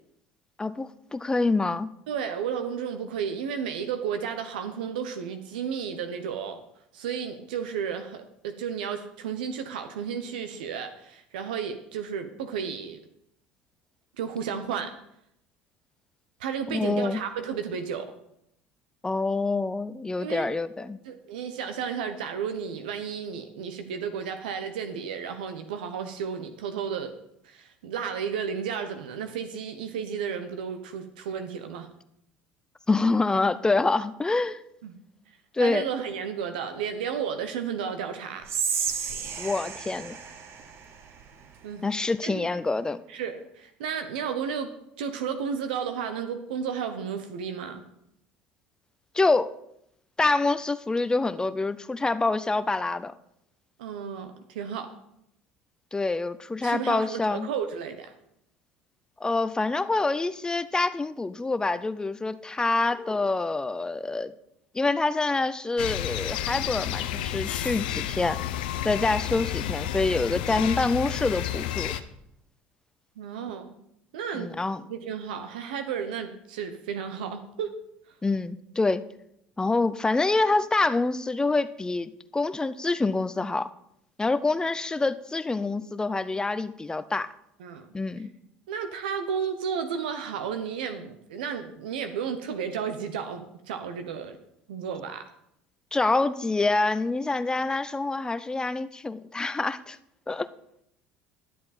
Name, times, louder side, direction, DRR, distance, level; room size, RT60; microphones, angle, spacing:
voice 1, 0.6-1.9 16.7-17.2 19.0-21.0 32.9-34.6 35.5-35.9 39.4-40.1 41.8-43.0 49.1-49.5 50.2-53.1 55.9-57.5 59.2-64.3 64.7-68.4 68.8-71.9 74.3-74.8 78.2-79.0 79.6-83.7 84.2-87.3 87.9-88.3 95.9-100.0 100.3-100.5, left 3 dB, 15° left, 13 dB, 0.6 m, -26 dB
voice 2, 2.1-6.6 6.9-13.0 14.2-14.9 16.4-18.1 20.2-20.5 21.0-27.1 27.4-31.9 34.8-34.9 35.6-38.5 41.6-41.8 42.2-42.4 43.1-44.7 45.0-47.8 53.8-54.9 56.6-58.1 73.2-73.8 74.1-74.5 74.7-77.7 87.6-87.9 88.7-94.4 94.7-95.2, right 7 dB, 85° right, 7 dB, 0.8 m, -33 dB
Whispering, 38.4-41.7, right 7 dB, 55° right, 1.2 m, -33 dB
sound 1, 65.8-72.0, left 12 dB, 85° left, 0.6 m, -31 dB
11.0 x 7.6 x 4.2 m, 0.77 s
hypercardioid pair, 75°, 5 cm